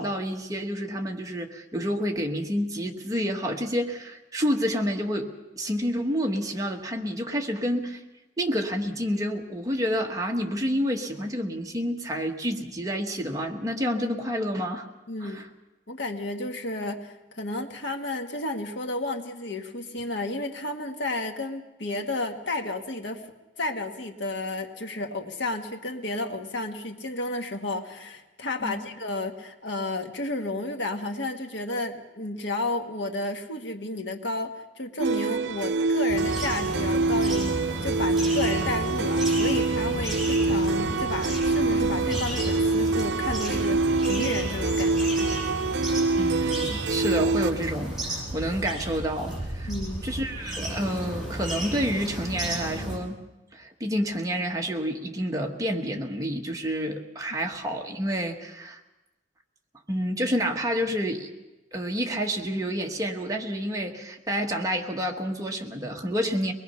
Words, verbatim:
到一些就是他们就是有时候会给明星集资也好，这些数字上面就会形成一种莫名其妙的攀比，就开始跟另一个团体竞争。我会觉得啊，你不是因为喜欢这个明星才聚集在一起的吗？那这样真的快乐吗？嗯，我感觉就是可能他们就像你说的，忘记自己初心了，因为他们在跟别的代表自己的代表自己的就是偶像去跟别的偶像去竞争的时候，他把这个呃，就是荣誉感，好像就觉得你只要我的数据比你的高，就证明我个人的价值要高于你，就把个人带入了，所以他会非常对吧，甚至是把对方的粉丝就看作是敌人这种感觉。嗯，是的，会有这种，我能感受到。嗯，就是呃，可能对于成年人来说。毕竟成年人还是有一定的辨别能力，就是还好，因为，嗯，就是哪怕就是呃一开始就是有点陷入，但是因为大家长大以后都要工作什么的，很多成年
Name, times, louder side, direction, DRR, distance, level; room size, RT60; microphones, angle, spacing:
voice 1, 0.0-8.0 8.4-14.9 15.2-15.5 28.6-28.8 46.2-49.7 50.0-53.2 53.5-58.8 59.9-61.3 61.7-66.5, equal, 20° right, 1 dB, 1.4 m, -29 dB
voice 2, 15.1-15.4 15.9-23.3 23.6-45.3 49.7-50.0, left 2 dB, 75° left, 5 dB, 1.5 m, -32 dB
sound 1, 35.0-47.5, right 3 dB, 80° right, 0.6 m, -25 dB
sound 2, 36.1-53.0, right 1 dB, ahead, 6.5 m, -33 dB
24.0 x 20.5 x 5.7 m, 1.0 s
head